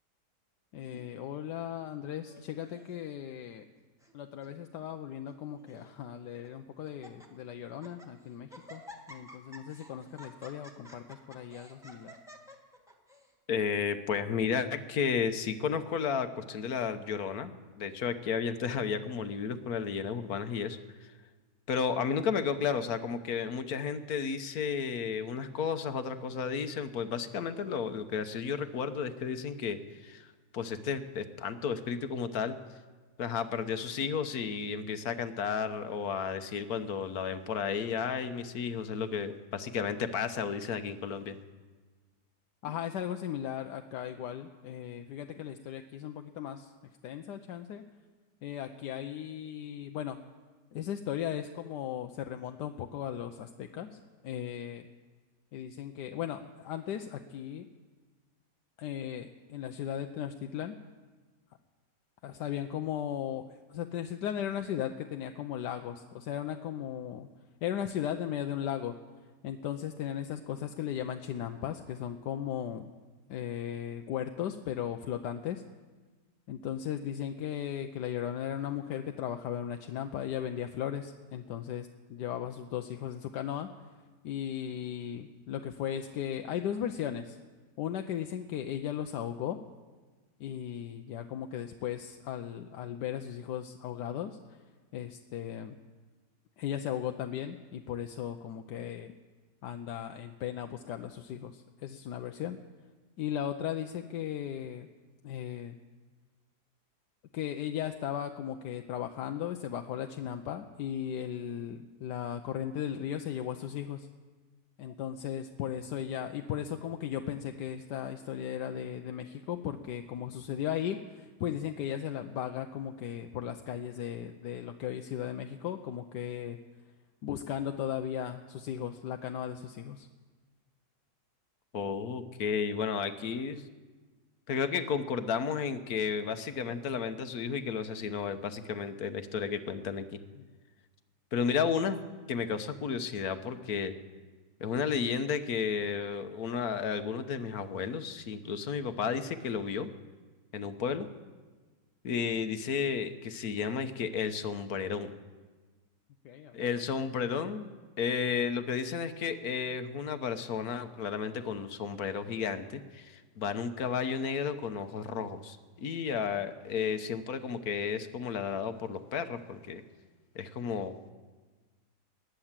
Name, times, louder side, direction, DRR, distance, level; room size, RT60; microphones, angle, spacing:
voice 1, 0.7-3.6 4.1-12.1 42.6-46.7 47.0-47.8 48.4-50.2 50.7-54.9 55.5-57.7 58.8-60.8 62.2-67.3 67.6-68.9 69.4-72.9 73.3-75.6 76.5-84.0 84.2-87.4 87.8-89.6 90.4-94.7 94.9-95.8 96.6-99.1 99.6-102.6 103.2-104.9 105.2-105.8 107.3-114.1 114.8-126.6 127.2-130.1 140.4-140.5 156.2-156.7, left 10 dB, 80° left, 6 dB, 1.3 m, -37 dB
Laughter, 2.2-3.1 3.8-4.1 4.4-4.5 5.3-5.9 6.4-6.5 6.9-7.3 7.7-8.1 8.5-13.3, equal, ahead, 1.5 m, -52 dB
voice 2, 13.5-21.1 21.7-32.6 33.2-41.4 131.7-133.7 134.5-140.2 141.3-142.0 142.3-143.9 144.6-149.9 150.5-151.1 152.0-155.1 156.5-157.7 158.0-169.8 170.3-170.9, left 6 dB, 65° left, 10 dB, 1.4 m, -33 dB
19.5 x 10.0 x 7.4 m, 1.3 s
omnidirectional pair, 1.8 m